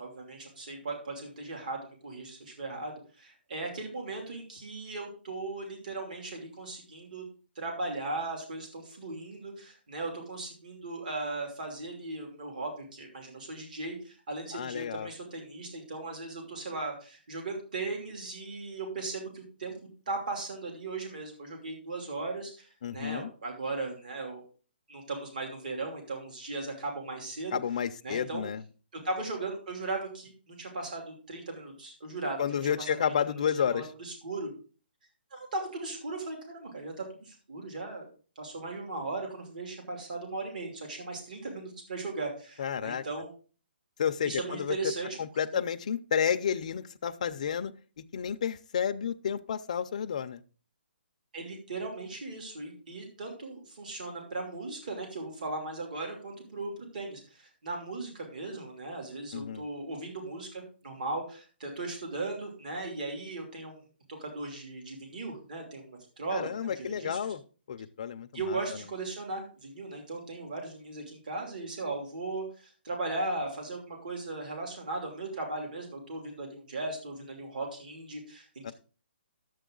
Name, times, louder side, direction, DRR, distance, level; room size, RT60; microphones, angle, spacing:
voice 1, 0.0-7.3 7.5-19.8 20.1-24.4 24.9-27.5 28.0-28.4 29.0-33.1 33.5-34.5 35.3-38.1 38.4-43.3 44.2-45.2 45.5-45.6 51.3-63.8 64.1-65.8 66.2-67.2 68.3-78.7, right 2 dB, 45° right, 2 dB, 3.0 m, -37 dB
voice 2, 14.5-15.1 22.8-23.3 27.5-28.6 32.4-33.9 42.6-43.0 44.0-44.8 45.2-47.7 48.1-50.4 59.3-59.7 66.3-67.4 67.7-68.6 78.6-78.7, left 8 dB, 35° left, 7 dB, 0.5 m, -31 dB
11.0 x 7.7 x 3.8 m, 0.38 s
hypercardioid pair, 175°, 6 cm